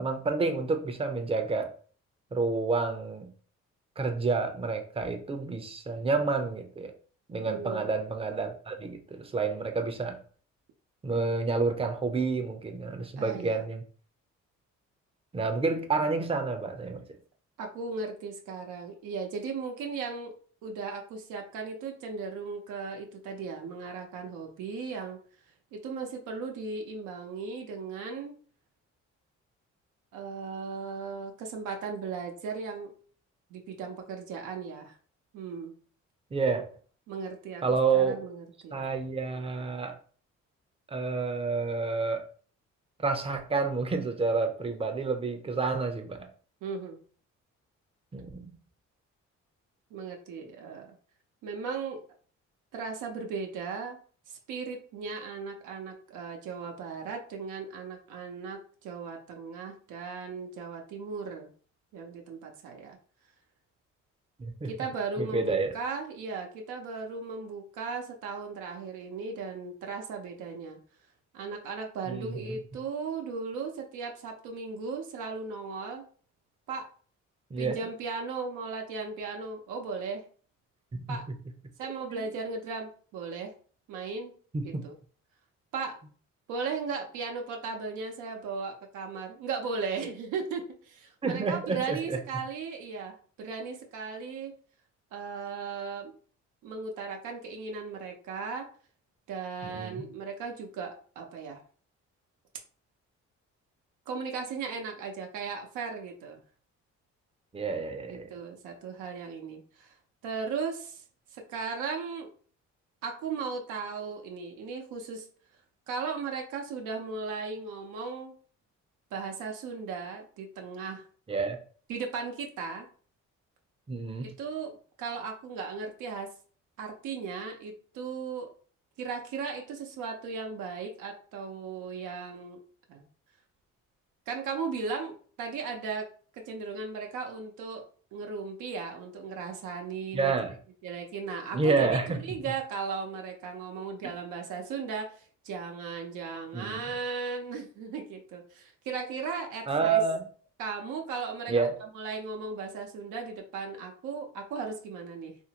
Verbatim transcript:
Memang penting untuk bisa menjaga ruang kerja mereka itu bisa nyaman gitu ya, dengan Betul. pengadaan-pengadaan tadi gitu. Selain mereka bisa menyalurkan hobi mungkin, ada Ah, sebagian iya. yang nah mungkin arahnya ke sana Mbak, saya maksud. Aku ngerti sekarang. Iya, jadi mungkin yang udah aku siapkan itu cenderung ke itu tadi ya, mengarahkan hobi yang itu masih perlu diimbangi dengan eh, kesempatan belajar yang di bidang pekerjaan ya. Hmm, Iya, mengerti. Aku kalau sekarang mengerti. saya, eee, rasakan mungkin secara pribadi lebih ke sana sih, Mbak. Hmm, Mhm. mengerti. Eh, memang terasa berbeda spiritnya anak-anak eh, Jawa Barat dengan anak-anak Jawa Tengah dan Jawa Timur yang di tempat saya. Kita baru Ini beda ya? membuka, ya, kita baru membuka setahun terakhir ini dan terasa bedanya. Anak-anak Bandung itu Mhm. dulu setiap Sabtu Minggu selalu nongol, Pak, pinjam Iya. piano, mau latihan piano. Oh, boleh. Pak, saya mau belajar ngedrum. Boleh. Main, gitu. Pak, boleh nggak piano portabelnya saya bawa ke kamar? Nggak boleh. Mereka berani sekali, iya, berani sekali eh, mengutarakan keinginan mereka dan Mhm. mereka juga apa ya, komunikasinya enak aja, kayak fair gitu. Iya iya iya Itu iya. satu hal yang ini. Terus sekarang aku mau tahu ini, ini khusus kalau mereka sudah mulai ngomong bahasa Sunda di tengah, Ya. di depan kita, Mhm. itu kalau aku nggak ngerti has, artinya itu kira-kira itu sesuatu yang baik atau yang kan kamu bilang tadi ada kecenderungan mereka untuk ngerumpi ya, untuk ngerasani, Ya. ngejelek-jelekin. Nah, aku jadi Iya. curiga kalau mereka ngomong dalam bahasa Sunda, Mhm. jangan-jangan gitu. Kira-kira advice Eee, kamu kalau mereka udah iya. mulai ngomong bahasa Sunda di depan aku, aku harus gimana nih?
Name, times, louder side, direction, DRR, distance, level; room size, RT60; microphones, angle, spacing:
voice 1, 0.0-1.7 2.3-3.3 4.0-6.9 7.3-10.2 11.0-13.8 15.3-17.0 36.3-36.6 37.6-38.2 38.7-40.0 40.9-42.3 43.0-46.3 48.1-48.5 64.4-64.7 65.2-65.7 72.1-72.8 77.5-77.8 80.9-81.4 82.1-82.3 84.5-84.8 91.2-92.4 99.6-100.1 107.5-108.3 121.3-121.6 123.9-124.3 140.1-140.6 141.5-142.2 146.5-146.8 149.7-150.2 151.5-151.7, right 4 dB, 20° right, 5 dB, 0.5 m, -29 dB
voice 2, 7.4-7.9 13.2-13.6 17.6-20.3 20.6-25.2 25.7-28.4 30.1-32.9 33.5-34.9 35.3-35.7 37.1-37.6 37.9-38.8 46.6-47.0 49.9-51.0 51.4-52.0 52.7-54.0 54.3-61.5 61.9-63.0 64.6-70.8 71.3-76.1 76.7-76.9 77.6-80.3 81.1-81.3 81.8-83.5 83.9-84.4 84.6-84.9 85.7-86.0 86.5-94.5 95.1-96.1 96.6-98.7 99.3-101.6 104.1-106.4 108.1-109.9 110.2-111.0 111.3-112.3 113.0-115.3 115.9-118.3 119.1-121.1 121.9-122.9 124.4-126.3 126.8-128.5 129.0-132.6 132.9-133.1 134.3-136.1 136.3-137.8 138.1-140.3 140.8-150.0 150.6-151.7 151.9-155.3, right 5 dB, 90° right, 2 dB, 0.6 m, -37 dB
2.8 x 2.5 x 2.8 m, 0.43 s
cardioid pair, 90°, 30 cm